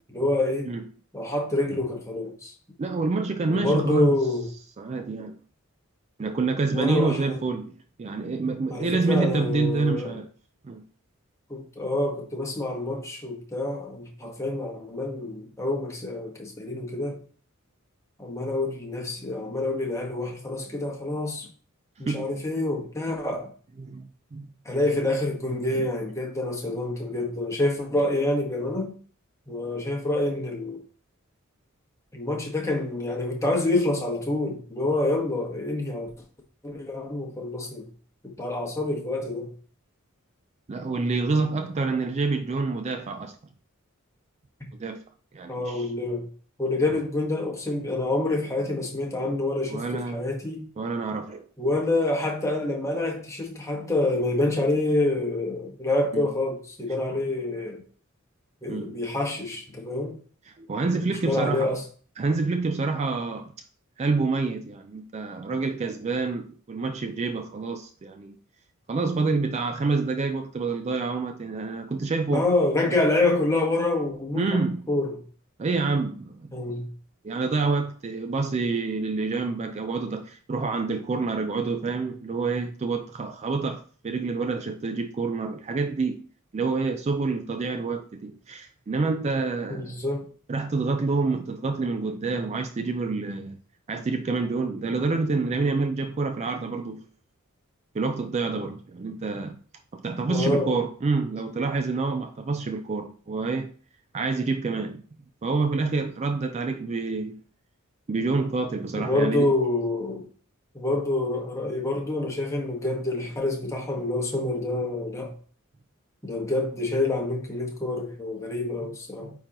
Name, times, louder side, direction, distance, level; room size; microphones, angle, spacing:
voice 1, 0.1-0.7 1.1-2.5 3.5-4.5 6.7-7.4 8.7-10.2 11.5-17.2 18.2-21.5 22.0-23.5 24.6-28.9 29.5-30.8 32.1-36.1 36.6-37.9 38.4-39.5 45.5-46.3 46.6-50.7 51.6-57.8 58.6-60.2 60.8-61.8 72.3-75.2 76.5-76.9 89.7-90.2 100.3-100.8 108.9-110.3 110.7-115.3 116.2-119.3, left 2 dB, 15° left, 1.3 m, -27 dB
voice 2, 2.8-4.2 4.8-5.4 6.2-10.3 10.6-10.8 22.0-22.3 23.8-24.5 25.7-25.9 40.7-43.4 44.8-45.0 45.3-45.9 49.7-50.3 50.8-51.4 56.1-56.3 58.7-59.0 60.5-61.7 62.2-63.5 64.0-68.4 68.9-72.5 72.8-72.9 74.3-74.9 75.6-76.5 77.2-86.3 86.5-90.0 90.5-93.6 93.9-97.0 97.9-99.6 99.9-103.7 104.1-105.0 105.4-107.4 108.1-109.5 119.2-119.3, right 3 dB, 30° right, 0.3 m, -27 dB
8.8 x 3.7 x 3.0 m
head